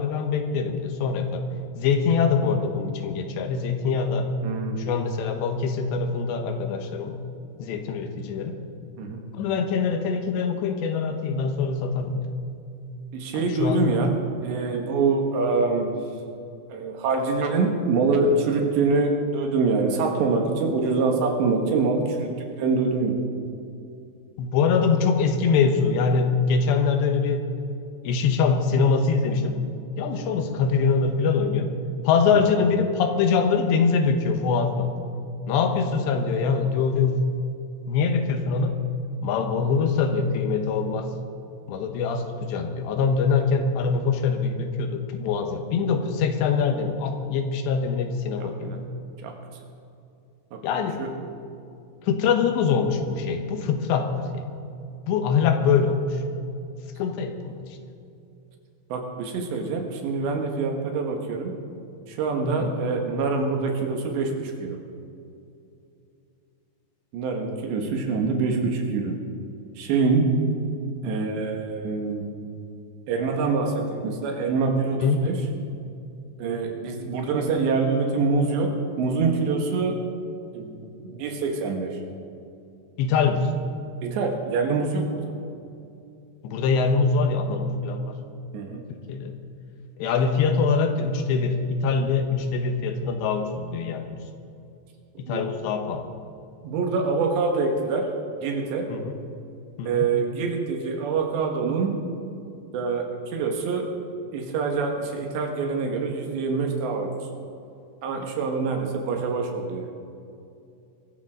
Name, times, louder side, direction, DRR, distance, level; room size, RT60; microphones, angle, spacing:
voice 1, 0.0-1.4 1.8-4.3 4.8-7.2 7.6-8.5 9.3-12.2 13.3-14.0 24.4-27.4 28.0-29.6 30.0-31.7 32.0-34.9 35.5-37.2 37.9-38.7 39.2-41.1 41.7-48.8 50.6-51.0 52.0-54.5 55.1-56.2 57.0-57.6 62.4-62.7 75.0-75.2 83.0-83.5 86.4-88.2 89.1-89.4 90.0-94.2 95.2-96.1 98.9-99.2 99.8-100.1, left 5 dB, 90° left, 6 dB, 3.4 m, -23 dB
voice 2, 4.4-4.8 9.0-9.2 13.1-14.1 14.4-15.9 16.7-23.1 32.3-32.5 48.4-48.8 49.2-49.3 50.5-50.6 51.0-51.1 58.9-61.5 62.1-64.8 67.1-69.1 69.8-70.3 71.0-72.2 73.1-75.4 76.4-80.0 80.5-82.0 84.0-85.4 88.5-88.8 95.3-95.5 96.6-98.9 99.9-101.9 102.7-103.9 104.3-107.1 108.0-109.9, right 4 dB, 85° right, 2 dB, 3.9 m, -25 dB
22.5 x 14.0 x 3.9 m, 2.6 s
omnidirectional pair, 4.9 m